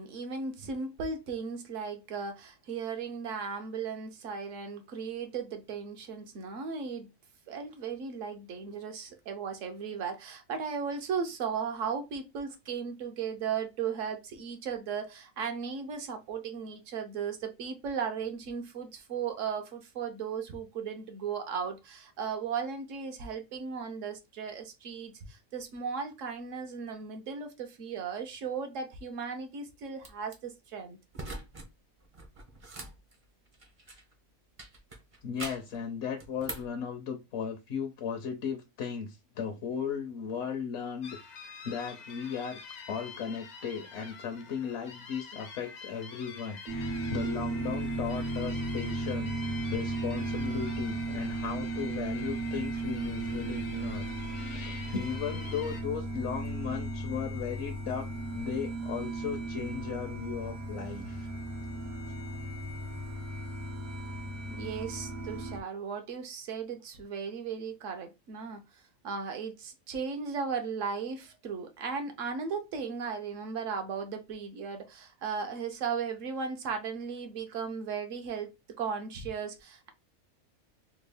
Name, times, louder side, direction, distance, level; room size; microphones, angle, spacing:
voice 1, 0.0-7.1 7.5-31.0 64.6-68.6 69.0-78.5 78.8-79.9, right 6 dB, 65° right, 1.1 m, -36 dB
sound 1, 30.0-30.4 31.1-31.7 32.0-34.1 34.6-35.8 36.2-36.8, right 2 dB, 35° right, 0.5 m, -43 dB
voice 2, 35.2-41.2 41.6-42.6 42.9-61.3 64.5-64.7, left 7 dB, 60° left, 0.8 m, -36 dB
sound 2, 41.0-55.8, left 5 dB, 85° left, 0.3 m, -47 dB
The Cymbal in My Life, 46.7-65.6, right 2 dB, 85° right, 1.4 m, -35 dB
3.4 x 2.3 x 3.4 m
omnidirectional pair, 1.5 m